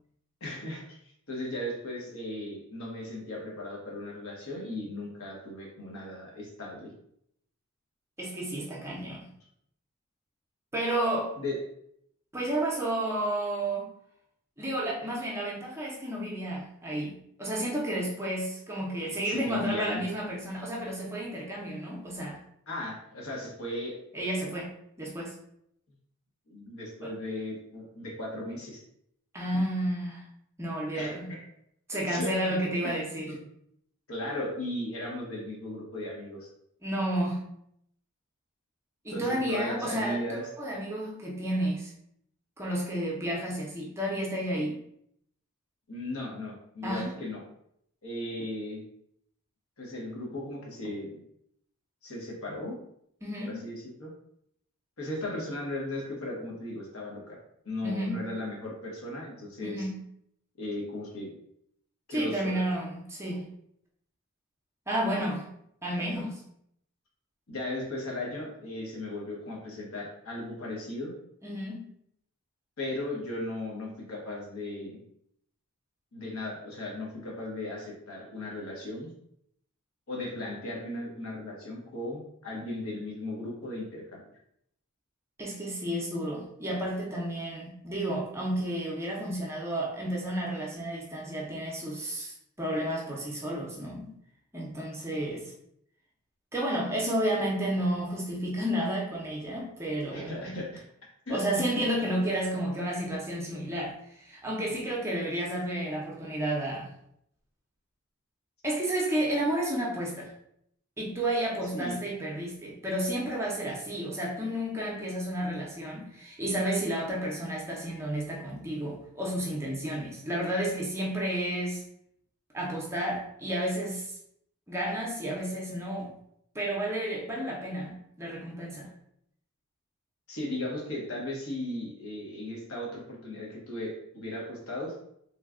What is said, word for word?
Entonces ya después eh, no me sentía preparado para una relación y nunca tuve como nada estable. Es que sí está cañón. Pero, De, pues ya pasó. Digo, la- más bien, la ventaja es que no vivía ahí. O sea, siento que después, como que seguir sí encontrando a la vivía. misma persona. O sea, pero se fue de intercambio, ¿no? O sea, Ah, o sea, se fue ella se fue después. después de, de cuatro meses. Ah, no, olvídalo. Se cancela lo que te iba a decir. Claro, y éramos del mismo grupo de amigos. No. Y Entonces todas todavía, las o sea, ¿tu salidas, grupo de amigos que tienes con los que viajas y así, todavía está ella ahí? no, no, mira Ah, que no. Eh, pues el grupo como que se, se separó, por ujú, así decirlo. Pues esta persona no, no es que fuera, como te digo, estaba loca. No, no ujú, era la mejor persona, entonces ujú. eh, como que Sí, quedó sola. terminaron, sí. Ah, bueno, al menos. Ya después al año eh, se me volvió como a presentar algo parecido, Ujú. pero yo no, no fui capaz de, de nada, o sea, no fui capaz de aceptar una relación o de plantearme una, una relación con alguien del mismo grupo de intercambio. Es que sí es duro. Y aparte también, digo, aunque hubiera funcionado empezar una relación a distancia, tiene sus problemas por sí solos, ¿no? Entonces, que bueno, eso obviamente no justifica nada con ella, pero, o sea, sí entiendo que no quieras como que una situación similar. Aunque sí creo que deberías darle la oportunidad a... Es que sabes que el amor es una apuesta. Y tú ahí apostaste Sí, y perdiste, pero siempre va a ser así, o sea, tú nunca empiezas una relación y sabes si la otra persona está siendo honesta contigo o sus intenciones. La verdad es que siempre es apostar y a veces ganas y a veces no, pero vale, vale la pena la recompensa. sí, digamos que tal vez si eh, en esta otra oportunidad que tuve hubiera apostado,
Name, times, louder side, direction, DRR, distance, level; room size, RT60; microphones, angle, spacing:
voice 1, 0.4-1.0 1.3-6.9 11.4-11.6 19.2-20.0 22.7-24.0 26.5-28.8 30.9-31.4 32.1-32.3 33.3-33.4 34.1-36.5 39.1-40.4 45.9-47.4 48.0-48.8 49.8-51.2 52.0-52.8 53.4-54.1 55.0-57.4 57.6-59.9 60.6-61.3 62.1-62.6 67.5-71.1 72.8-75.0 76.1-79.1 80.1-84.2 100.1-100.9 101.3-101.4 111.7-112.0 130.3-134.9, left 1 dB, 70° left, -2 dB, 1.0 m, -36 dB
voice 2, 8.2-9.3 10.7-11.3 12.3-13.9 14.6-22.4 24.1-24.7 25.0-25.4 27.0-27.1 29.3-30.3 30.6-31.3 31.9-33.3 36.8-37.5 39.0-40.2 40.6-41.9 42.6-44.8 46.8-47.1 53.2-53.6 57.8-58.3 59.6-60.0 62.1-63.5 64.9-65.5 65.8-66.4 71.4-71.9 85.4-94.1 94.5-95.5 96.5-100.5 101.3-106.9 108.6-110.3 111.0-121.8 122.5-124.2 124.7-126.2 126.5-128.9, right 1 dB, 10° right, -3 dB, 0.6 m, -31 dB
3.1 x 2.2 x 3.5 m, 0.72 s
head